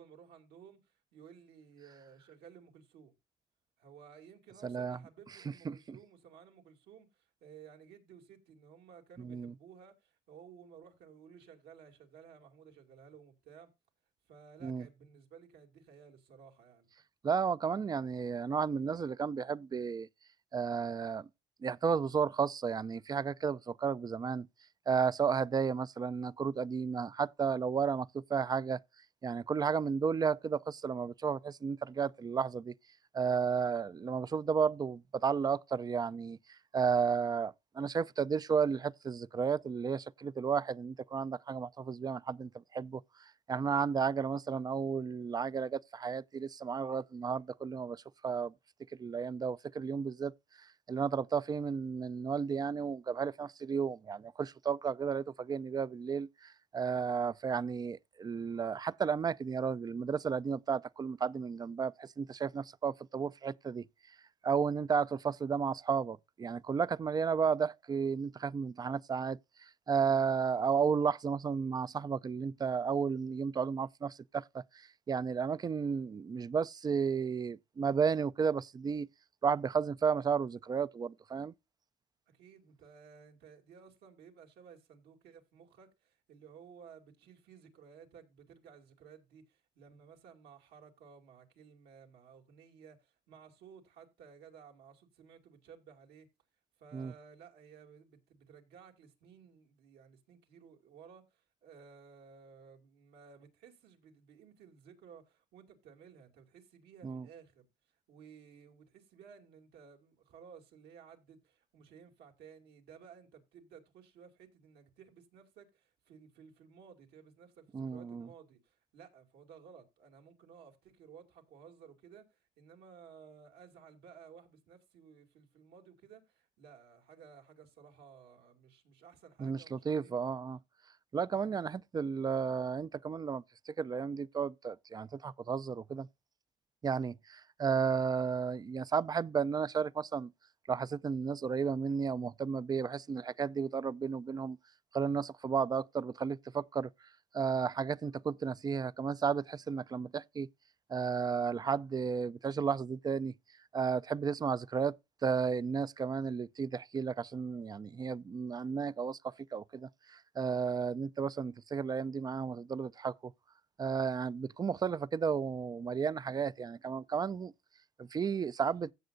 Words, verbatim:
بروح عندهم يقول لي آه، شغال ام كلثوم. هو يمكن اصلا اللي سلام. حببني في ام كلثوم وسمعان ام كلثوم آه، يعني جدي وستي، ان هم كانوا مم. بيحبوها. اول ما اروح كانوا بيقولوا لي شغلها شغلها يا محمود، اشغلها لهم وبتاع. فلا مم. كانت بالنسبه لي كانت دي خيال الصراحه يعني. لا هو كمان يعني أنا واحد من الناس اللي كان بيحب آه، يحتفظ بصور خاصة، يعني في حاجات كده بتفكرك بزمان، آه، سواء هدايا مثلا، كروت قديمة، حتى لو ورقة مكتوب فيها حاجة. يعني كل حاجة من دول ليها كده قصة، لما بتشوفها بتحس إن أنت رجعت للحظة دي. آه، لما بشوف ده برضه بتعلق أكتر يعني. آه، أنا شايفه تقدير شوية لحتة الذكريات اللي هي شكلت الواحد، إن أنت يكون عندك حاجة محتفظ بيها من حد أنت بتحبه. يعني أنا عندي عجلة مثلًا، أول عجلة جات في حياتي لسه معايا لغاية النهارده، كل ما باشوفها بافتكر الأيام ده، وبافتكر اليوم بالذات اللي أنا طلبتها فيه من من والدي يعني، وجابها لي في نفس اليوم. يعني ما كنتش متوقع كده، لقيته فاجئني بيها بالليل. آآ فيعني ال حتى الأماكن يا راجل، المدرسة القديمة بتاعتك كل ما تعدّي من جنبها بتحس إن أنت شايف نفسك واقف في الطابور في الحتة دي، أو إن أنت قاعد في الفصل ده مع أصحابك. يعني كلّها كانت مليانة بقى ضحك، إن أنت خايف من الامتحانات ساعات، آآ أو أول لحظة مثلًا مع صاحبك اللي أنت أول يوم تقعدوا معاه في نفس التختة. يعني الأماكن مش بس مباني وكده، بس دي الواحد بيخزّن فيها مشاعره وذكرياته برضه، فاهم؟ اكيد. انت انت دي اصلا بيبقى شبه الصندوق كده في مخك، اللي هو بتشيل فيه ذكرياتك، بترجع الذكريات دي لما مثلا مع حركة، مع كلمة، مع اغنية، مع صوت حتى يا جدع، مع صوت سمعته بتشبه عليه. إمم. فلا هي بت- بترجعك لسنين، يعني سنين كتير ورا. آه، ما بتحسش ب- بقيمة الذكرى وانت بتعملها، انت بتحس بيها في إمم. الاخر. و- وبتحس بيها ان انت خلاص اللي هي عدت ومش هينفع تاني. ده بقى انت بتبدأ تخش بقى في حتة انك تحبس نفسك في ال- في ال- في الماضي، تحبس نفسك في إمم. ذكريات إمم. الماضي. لا، فهو ده غلط. انا ممكن اه افتكر واضحك واهزر وكده، انما ازعل بقى واحبس نفسي في في الماضي وكده، لا. حاجة حاجة الصراحة مش مش احسن حاجة مش ومش لطيفة، لطيفة. آه، آه. لأ كمان يعني حتّة ال أنت كمان لمّا بتفتكر الأيام دي بتقعد ت يعني تضحك وتهزر وكده. يعني آآ يعني ساعات باحب إن أنا أشارك مثلًا، لو حسيت إن الناس قريبة منّي أو مهتمة بيّا، باحس إن الحكايات دي بتقرّب بيني وبينهم، بتخلّينا نثق في بعض أكتر، بتخلّيك تفكّر آآ حاجات أنت كنت ناسيها. كمان ساعات بتحس إنّك لمّا تحكي آآ لحد بتعيش اللحظة دي تاني. آآ تحب تسمع ذكريات آه الناس كمان اللي بتيجي تحكي لك، عشان يعني هي مأمّناك أو واثقة فيك أو كده. آآ إن أنت مثلًا تفتكر الأيام دي معاهم وتفضلوا تضحكوا. آآ يعني بتكون مختلفة كده ومليانة حاجات. يعني كمان كمان في ساعات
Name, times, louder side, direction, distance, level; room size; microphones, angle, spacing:
voice 1, 0.0-3.1 3.8-13.7 14.3-16.9 82.3-96.3 96.8-107.7 108.1-130.4 131.3-131.8, right 7 dB, 80° right, 2.5 m, -56 dB
voice 2, 4.6-5.0 5.7-6.0 9.2-9.5 14.6-14.9 17.2-20.1 20.5-21.3 21.6-24.5 24.9-28.8 29.2-32.7 33.1-36.4 36.7-43.0 43.5-48.5 49.0-50.3 50.9-63.9 64.4-79.1 79.4-81.5 96.9-97.1 107.0-107.3 117.7-118.3 129.4-130.6 131.1-136.1 136.8-140.3 140.7-144.6 144.9-146.9 147.3-150.5 150.9-153.3 153.7-155.0 155.2-163.3 163.8-167.5 168.0-168.9, right 6 dB, 25° right, 0.4 m, -33 dB
15.5 x 6.5 x 2.6 m
cardioid pair, 110°, 17 cm